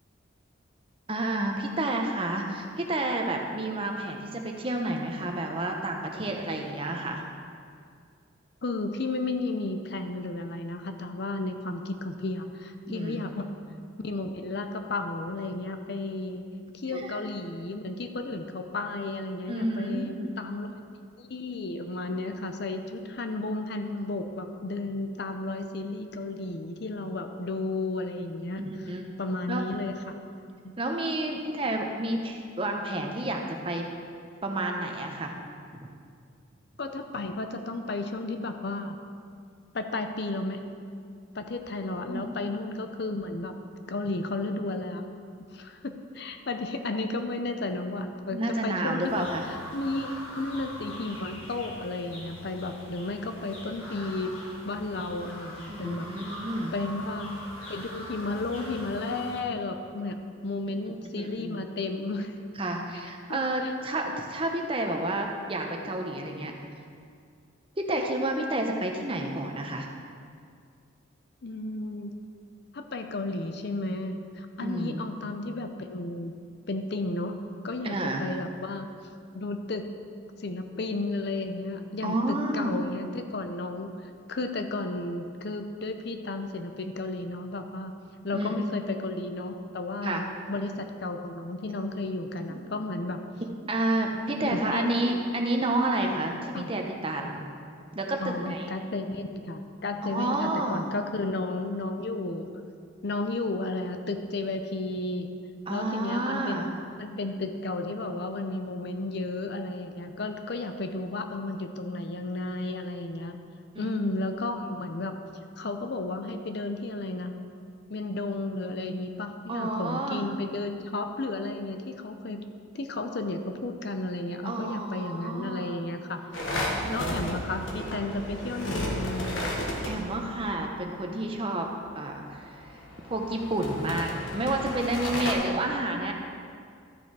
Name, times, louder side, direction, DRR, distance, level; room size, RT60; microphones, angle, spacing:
voice 1, 1.1-7.3 12.9-13.3 16.9-17.2 19.5-20.3 28.6-29.1 29.5-29.7 30.8-33.9 34.4-35.3 42.0-42.3 48.3-49.5 55.7-56.7 61.2-61.7 62.6-66.5 67.8-69.9 74.6-75.0 77.8-78.2 82.0-82.7 88.3-88.5 90.0-90.2 92.5-92.6 93.7-97.4 97.9-98.7 100.0-100.9 105.7-106.7 113.7-114.0 119.5-120.2 124.4-125.8 126.2-126.3 126.7-127.1 129.8-131.7 132.0-136.1, right 1 dB, 25° right, 2 dB, 0.9 m, -30 dB
voice 2, 8.6-13.5 14.0-16.5 16.7-20.7 21.2-28.9 29.2-30.2 30.6-30.8 36.8-39.0 39.7-40.6 41.3-43.6 43.9-45.0 45.5-54.4 54.6-56.1 56.7-57.4 57.7-62.3 63.3-63.7 71.4-72.1 72.7-76.4 76.7-77.4 77.6-78.9 79.3-79.9 80.4-87.9 88.2-93.2 94.4-95.2 96.5-96.7 98.2-102.5 103.0-105.3 105.7-113.4 113.8-115.2 115.6-117.4 117.9-122.4 122.7-126.2 126.9-129.4, left 2 dB, 55° left, 6 dB, 0.6 m, -33 dB
sound 1, 49.0-59.4, left 1 dB, 85° left, 1.9 m, -42 dB
sound 2, 126.3-130.4 132.3-135.3, left 1 dB, 70° left, 1.6 m, -33 dB
13.0 x 6.9 x 4.7 m, 2.2 s
head